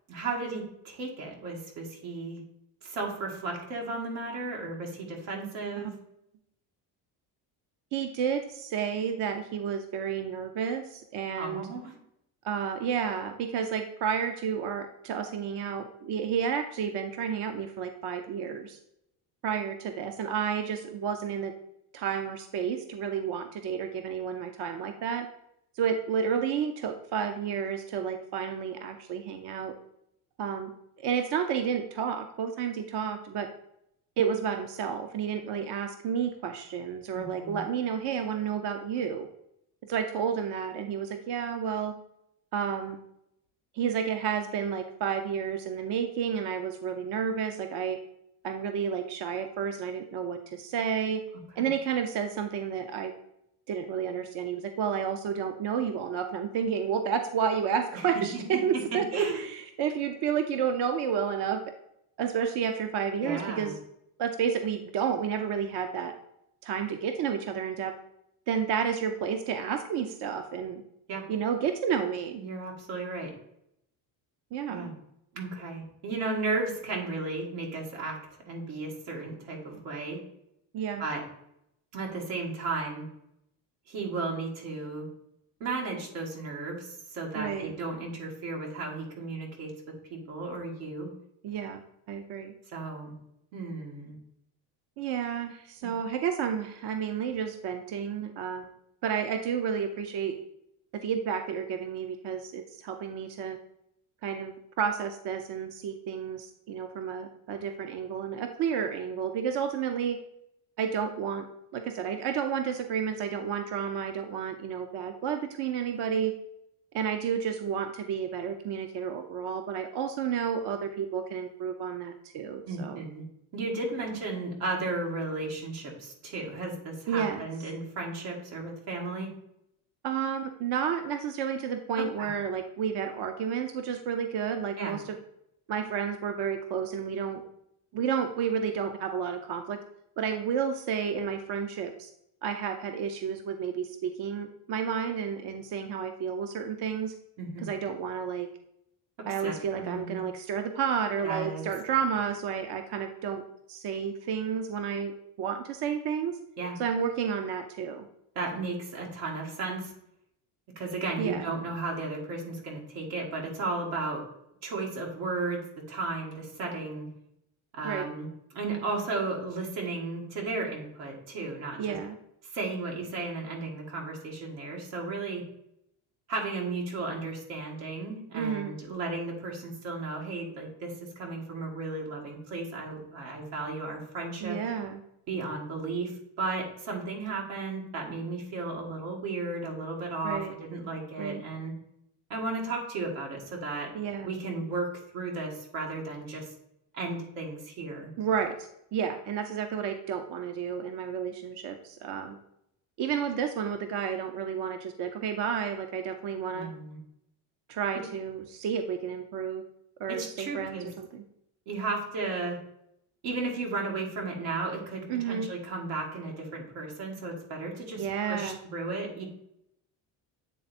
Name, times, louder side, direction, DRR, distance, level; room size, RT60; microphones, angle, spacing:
voice 1, 0.1-2.4 2.8-5.9 11.3-12.0 37.2-37.6 51.6-51.7 57.9-58.0 58.3-58.4 58.9-59.4 63.2-63.7 71.1-71.2 72.4-73.3 74.7-74.9 75.3-78.2 78.5-80.2 81.0-81.2 81.9-83.1 83.9-85.1 85.6-89.7 90.1-91.1 92.7-93.1 93.5-94.2 95.8-95.9 122.7-123.2 123.5-129.3 132.0-132.3 134.8-135.0 147.4-147.7 149.2-150.2 151.2-151.6 156.6-156.8 158.4-159.9 160.8-164.2 164.6-167.1 167.7-172.0 172.4-175.4 176.3-184.6 185.3-186.1 186.4-191.7 192.3-193.9 194.2-196.5 196.9-198.1 206.5-207.0 210.1-210.9 211.7-212.6 213.2-219.3, right 3 dB, 85° right, -1 dB, 1.9 m, -34 dB
voice 2, 7.9-11.7 12.4-18.8 19.4-21.5 21.9-25.3 25.7-29.7 30.4-30.7 31.0-33.5 34.2-39.3 39.9-41.9 42.5-43.0 43.7-48.0 48.4-51.2 51.6-53.1 53.7-61.6 62.2-63.8 64.2-66.1 66.6-67.9 68.5-70.8 71.3-72.4 74.5-74.9 80.7-81.0 87.3-87.7 91.4-92.5 95.0-98.7 99.0-100.3 101.0-103.6 104.2-110.2 110.8-111.5 111.7-116.3 116.9-123.0 127.1-127.5 130.0-135.2 135.7-137.4 137.9-139.8 140.2-142.1 142.4-147.1 147.6-148.5 149.3-153.4 153.7-156.4 156.8-158.1 161.2-161.4 167.8-168.1 171.8-172.1 178.3-178.8 184.4-185.0 190.2-190.5 191.2-191.4 193.9-194.3 198.2-202.4 203.0-206.7 207.7-209.6 210.0-211.2 215.1-215.5 218.0-218.6, right 7 dB, 55° right, 7 dB, 0.7 m, -31 dB
8.3 x 3.5 x 4.2 m, 0.78 s
supercardioid pair, 85°, 49 cm